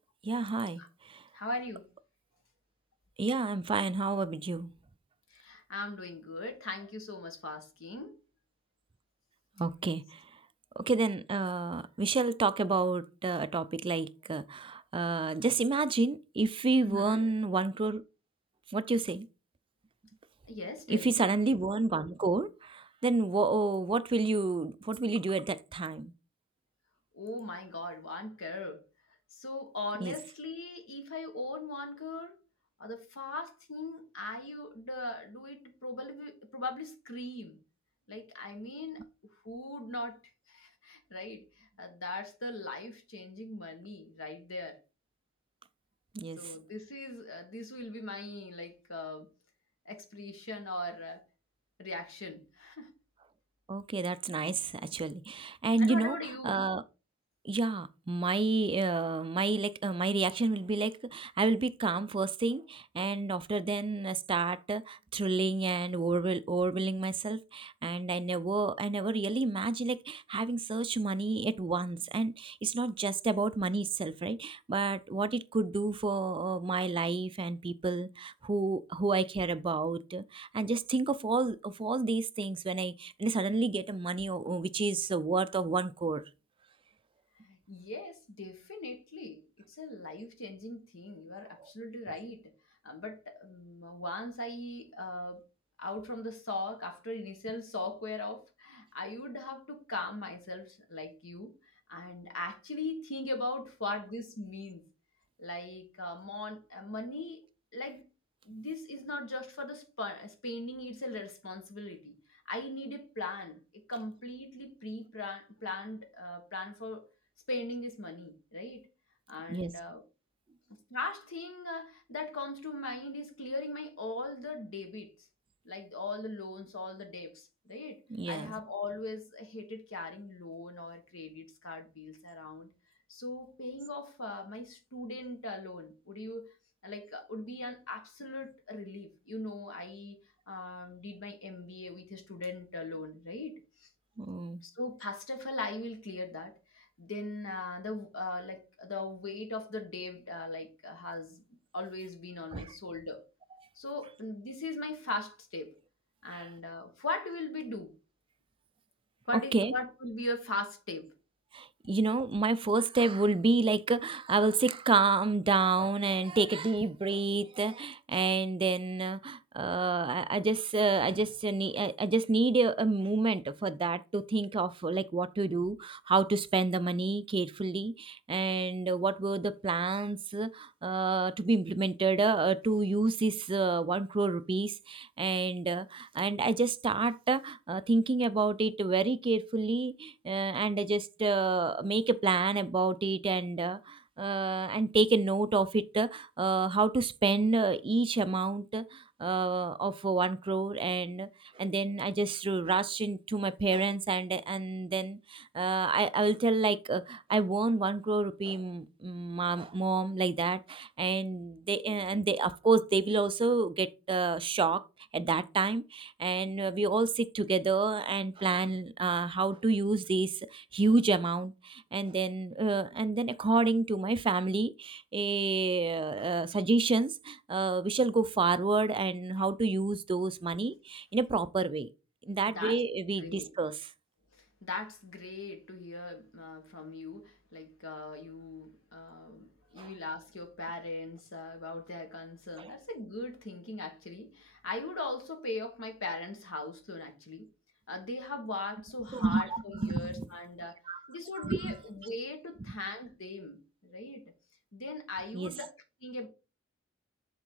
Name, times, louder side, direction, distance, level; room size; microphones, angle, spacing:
voice 1, 0.2-1.2 3.2-4.7 9.6-10.2 10.8-18.0 18.7-19.3 20.9-26.1 30.0-30.1 46.1-46.5 53.7-56.2 56.4-56.8 57.4-86.2 119.5-119.7 128.1-128.5 144.2-144.6 152.5-152.7 156.3-156.5 159.3-159.7 161.5-214.9 215.1-231.9 232.3-233.9 239.8-239.9 242.6-242.7 249.1-250.2 250.9-251.0 251.3-251.7 255.3-255.5, right 3 dB, 25° right, 0.4 m, -29 dB
voice 2, 1.3-1.9 5.3-8.2 16.8-17.3 20.5-21.3 27.1-28.8 29.3-32.4 32.8-37.6 38.1-39.0 39.4-40.2 40.5-44.8 46.4-49.3 49.8-51.2 51.8-52.9 55.8-56.6 87.4-89.4 89.7-92.5 92.8-95.4 95.8-101.5 101.9-104.8 105.4-107.4 107.7-108.1 108.4-112.1 112.5-113.6 113.9-117.0 117.5-118.9 119.3-120.0 120.9-125.1 125.6-128.0 128.3-132.7 133.1-136.5 136.8-140.2 140.5-143.9 144.6-151.4 151.7-153.2 153.7-155.7 156.2-157.9 159.3-161.1 229.4-229.5 232.5-232.7 233.2-233.5 234.3-247.5 247.9-250.8 251.1-254.3 254.7-255.7 256.0-256.3, left 2 dB, 90° left, 1.5 m, -40 dB
7.2 x 4.0 x 3.8 m
head